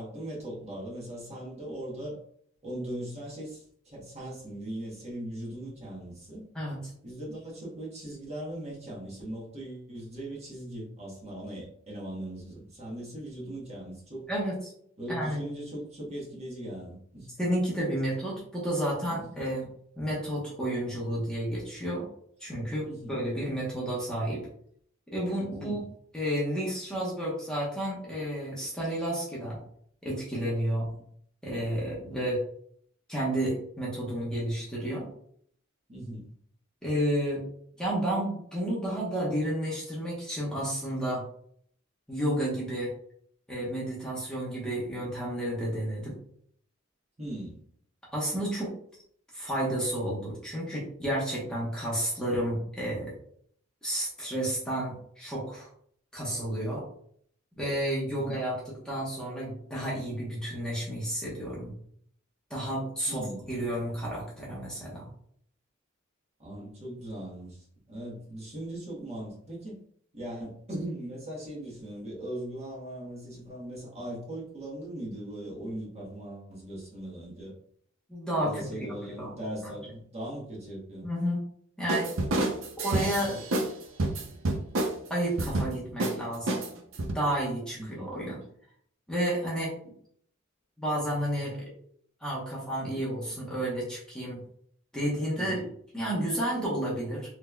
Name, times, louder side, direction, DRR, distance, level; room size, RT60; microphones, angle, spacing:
voice 1, 0.0-2.2 2.6-6.4 7.0-14.3 15.0-17.3 19.1-19.2 22.8-23.2 25.6-25.8 31.0-31.1 35.9-36.3 47.2-47.6 58.1-58.4 63.1-63.5 66.4-69.8 70.1-77.5 78.4-81.1 83.1-83.3 87.7-88.1 95.4-95.6, right 1 dB, 35° right, -5 dB, 1.3 m, -39 dB
voice 2, 14.3-14.7 15.1-15.4 17.4-19.7 20.0-22.1 22.4-24.4 25.1-25.8 26.1-29.6 30.0-30.9 31.4-32.4 33.1-35.1 36.8-37.4 37.8-41.2 42.1-42.9 43.5-46.1 48.1-48.7 49.3-53.1 53.8-55.7 56.1-56.8 57.6-61.7 62.5-65.1 78.1-78.7 79.1-79.3 79.6-79.7 81.0-81.4 81.8-82.1 82.8-83.4 85.1-86.6 87.1-88.4 89.1-89.7 90.8-91.6 92.2-94.4 94.9-95.6 95.9-97.3, right 1 dB, 5° left, -7 dB, 1.0 m, -31 dB
sound 1, 81.9-83.7 84.0-85.0 85.4-85.7 86.0-86.2 86.5-87.1, right 2 dB, 70° right, 0.6 m, -28 dB
3.7 x 3.2 x 2.3 m, 0.63 s
head